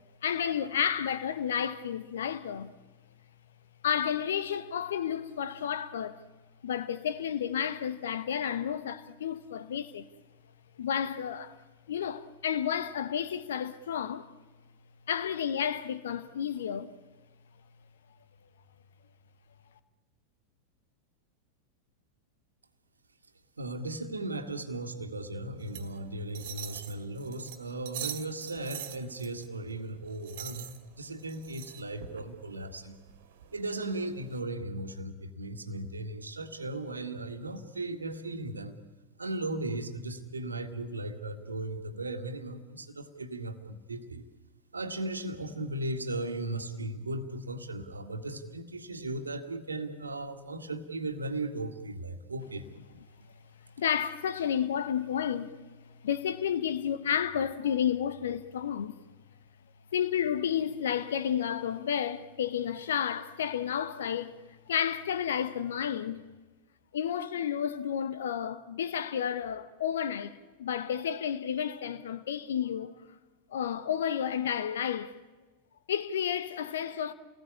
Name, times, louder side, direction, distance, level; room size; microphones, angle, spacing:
voice 1, 0.2-2.7 3.8-6.2 6.6-10.1 10.8-11.6 11.9-14.3 15.1-16.9 53.8-55.6 56.0-59.0 59.9-64.4 64.7-66.2 66.9-73.0 73.5-75.2 75.9-77.1, left 8 dB, 60° left, 1.0 m, -31 dB
voice 2, 23.6-30.6 30.9-33.0 33.5-38.8 39.2-44.2 44.7-52.7, right 2 dB, 75° right, 1.9 m, -37 dB
sound 1, 25.6-34.4, right 11 dB, 55° right, 2.1 m, -45 dB
29.5 x 19.5 x 8.7 m
figure-of-eight pair, 90°, 0 cm